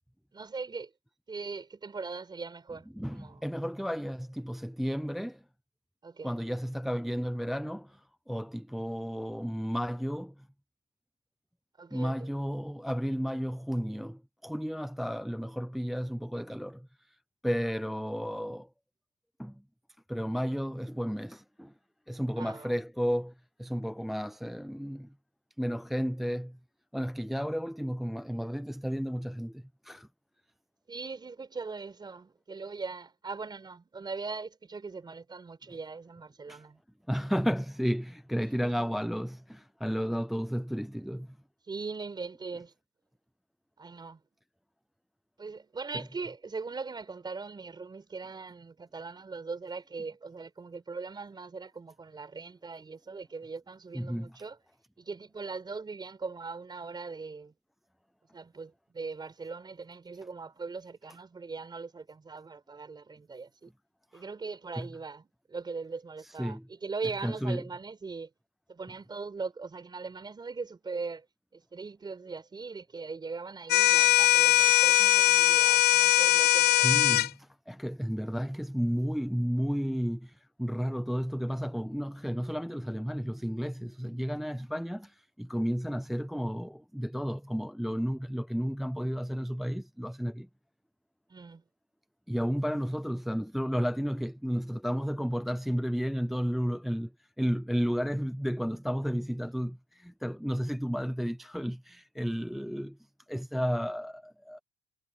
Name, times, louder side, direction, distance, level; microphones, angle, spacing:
voice 1, 0.3-0.9 1.3-2.9 3.2-3.4 6.0-6.4 11.8-12.3 22.4-22.7 30.9-36.8 38.6-38.7 41.7-42.7 43.8-44.2 45.4-54.6 55.0-57.5 58.3-63.7 64.1-68.3 68.7-71.3 71.5-76.9 91.3-91.6, right 4 dB, 25° right, 5.4 m, -40 dB
voice 2, 2.9-5.4 6.2-10.5 11.9-18.7 19.4-19.6 20.1-21.7 22.1-23.3 23.6-25.1 25.6-26.6 26.9-30.1 36.5-36.6 37.1-41.4 45.9-46.1 53.9-54.4 64.1-64.2 64.8-64.9 66.2-66.7 67.2-67.7 76.5-90.5 92.3-103.0 103.3-104.6, equal, ahead, 0.5 m, -33 dB
sound 1, 73.7-77.3, left 15 dB, 70° left, 0.5 m, -21 dB
cardioid pair, 110°, 17 cm